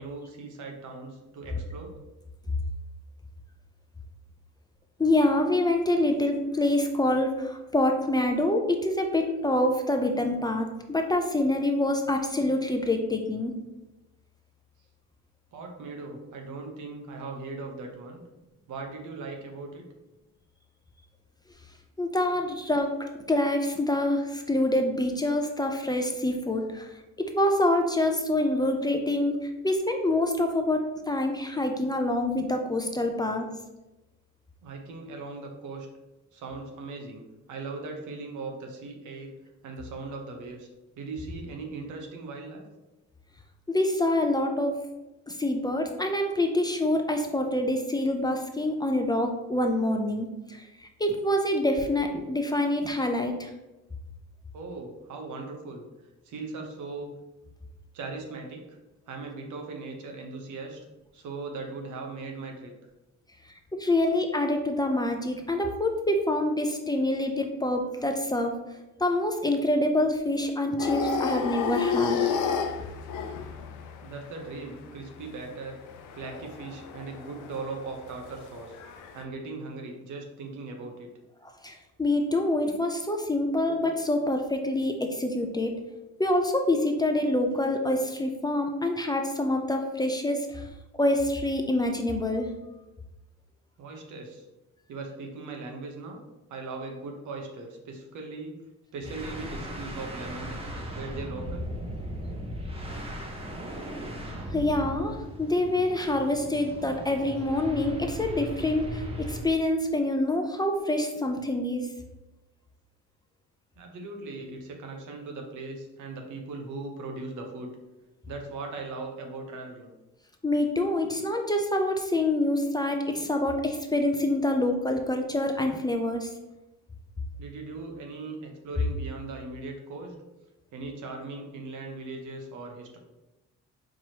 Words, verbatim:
new seaside towns to explore? Yeah, we went a little place called Port Meadow. It is a bit off the beaten path, but our scenery was absolutely breathtaking. Port Meadow, I don't think I have heard of that one. What did you like about it? The rock cliffs, the secluded beaches, the fresh seafood. It was all just so invigorating. We spent most of our time hiking along with the coastal paths. Hiking along the coast sounds amazing. I love that feeling of the sea air and the sound of the waves. Did you see any interesting wildlife? We saw a lot of seabirds, and I'm pretty sure I spotted a seal basking on a rock one morning. It was a definite, definite highlight. Oh, how wonderful. Seals are so charismatic. I'm a bit of a nature enthusiast, so that would have made my trip. It really added to the magic, and the food we found this tiny little pub that served the most incredible fish and chips I have never had. That's the dream. Crispy batter, flaky fish, and a good dollop of tartar sauce. I'm getting hungry just thinking about it. Me too, it was so simple but so perfectly executed. We also visited a local oyster farm and had some of the freshest oyster imaginable. Oysters. You are speaking my language now. I love a good oyster, specifically, especially with a squeeze of lemon. Were they local? Yeah, they were harvested that every morning. It's a different experience when you know how fresh something is. Absolutely, it's a connection to the place and the people who produce the food. That's what I love about traveling. Me too. It's not just about seeing new sight, it's about experiencing the local culture and flavors. Did you do any exploring beyond the immediate coast? Any charming inland villages or history?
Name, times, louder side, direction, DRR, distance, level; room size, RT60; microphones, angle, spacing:
voice 1, 0.0-2.0 15.5-18.2 18.7-19.8 34.6-35.9 36.3-37.2 37.5-39.3 39.6-40.7 41.0-42.6 54.5-55.9 56.2-57.1 57.9-58.8 59.1-60.8 61.1-62.7 74.0-75.8 76.1-78.8 79.1-81.1 93.8-94.5 94.9-96.2 96.5-98.5 98.9-100.5 100.9-101.7 113.8-117.7 118.3-119.9 127.4-130.1 130.7-133.0, right 3 dB, 75° right, 3 dB, 0.9 m, -39 dB
voice 2, 5.0-13.5 22.0-33.5 43.7-44.7 45.3-53.5 63.7-68.5 69.0-72.2 81.4-85.7 86.2-90.7 91.0-92.5 104.5-111.9 120.4-126.3, left 1 dB, 15° left, 4 dB, 0.4 m, -26 dB
sound 1, 70.8-79.2, left 6 dB, 85° left, 0.5 m, -33 dB
sound 2, 99.0-109.5, equal, 20° right, 0.9 m, -37 dB
4.7 x 2.9 x 2.8 m, 1.0 s
cardioid pair, 90°, 30 cm